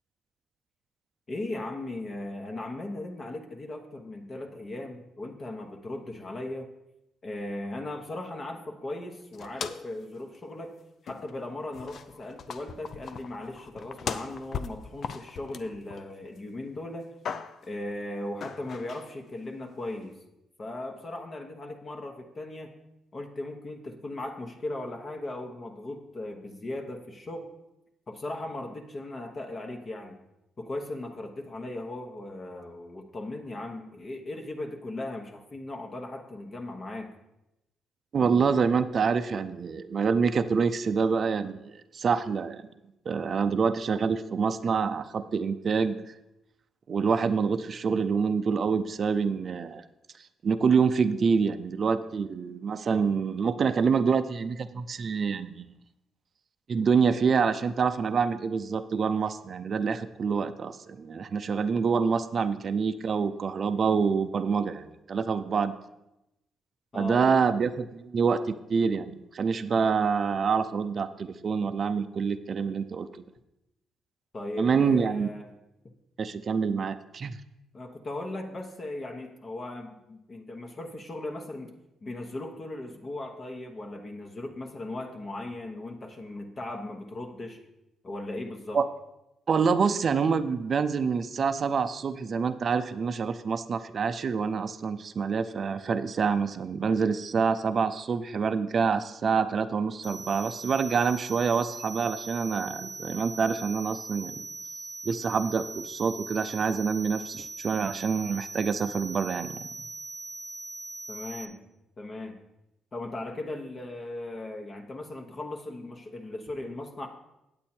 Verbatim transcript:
ايه يا عمي، آه، انا عمال ارن عليك اديل اكتر من ثلاث ايام وانت ما بتردش عليا. آه، انا بصراحه انا عارفك كويس وعارف آه، ظروف شغلك. حتى بالاماره انا رحت سالت والدك قال لي معلش ده غصب عنه مطحون في الشغل ال- اليومين دول. آه، وحتى ما بيعرفش يكلمنا كويس. فبصراحه انا رديت عليك مره في التانية، قلت ممكن انت تكون معاك مشكله ولا حاجه او مضغوط آه، بزياده في الشغل. فبصراحه ما رضيتش ان انا اتقل عليك يعني. وكويس انك رديت عليا اهو و- وتطمني يا عم. ايه إيه الغيبه دي كلها؟ مش عارفين نقعد ولا حتى نتجمع معاك. والله زي ما انت عارف يعني مجال ميكاترونكس ده بقى يعني سحلة يعني. انا دلوقتي شغال في مصنع خط انتاج، والواحد مضغوط في الشغل اليومين دول قوي بسبب ان ان كل يوم في جديد. يعني دلوقتي مثلا ممكن اكلمك دلوقتي ميكاترونكس يعني ايه الدنيا فيها علشان تعرف انا بعمل ايه بالظبط جوه المصنع. يعني ده اللي اخد كل وقت اصلا. يعني احنا شغالين جوه المصنع ميكانيكا وكهرباء وبرمجة، يعني ثلاثة في بعض. اه. فده بياخد مني وقت كتير، يعني مخلينيش بقى أعرف أرد على التليفون ولا أعمل كل الكلام اللي أنت قلته ده. طيب. كمان يعني آه ماشي كمل معاك. أنا كنت اقول لك بس يعني هو انت مسحول في الشغل مثلا بينزلوك طول الاسبوع طيب، ولا بينزلوك مثلا وقت معين وانت عشان من التعب ما بتردش، ولا ايه بالظبط؟ والله بص، يعني هما بنزل من الساعة سبعة الصبح، زي ما أنت عارف إن أنا شغال في مصنع في العاشر وأنا أصلا في إسماعيلية، ففرق ساعة. مثلا بنزل الساعة سبعة الصبح برجع الساعة تلاتة ونص أربعة، بس برجع أنام شوية وأصحى بقى علشان أنا زي ما أنت عارف إن أنا أصلا يعني لسه هبدأ كورسات وكده عشان عايز أنمي نفسي شوية، عشان محتاج أسافر بره يعني. تمام تمام. طب انت على كده ال- يعني انت مثلا تخلص المش... ال- سوري المصنع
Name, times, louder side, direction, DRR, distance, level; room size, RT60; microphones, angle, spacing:
voice 1, 1.3-6.7 7.2-10.8 11.0-17.1 17.6-20.2 20.6-22.7 23.1-27.5 28.1-30.2 30.6-37.1 66.9-67.3 74.3-75.5 77.7-81.7 82.0-87.6 88.0-88.8 111.1-111.6 112.0-112.4 112.9-117.1, left 2 dB, 35° left, 3 dB, 1.1 m, -37 dB
sound 1, 9.3-10.0 10.3-10.4 11.1-11.5 11.7-16.4 16.8-17.7 18.4-19.1, left 6 dB, 60° left, 0.5 m, -39 dB
voice 2, 38.1-42.6 43.1-46.1 46.9-49.8 50.4-55.6 56.7-65.8 66.9-73.1 74.6-75.3 76.2-77.4 88.7-88.9 89.5-104.5 105.0-109.7, right 5 dB, 45° right, 10 dB, 0.5 m, -26 dB
sound 2, 100.0-111.5, right 3 dB, ahead, 1.3 m, -40 dB
8.6 x 8.2 x 4.4 m, 0.91 s
cardioid pair, 90°, 0 cm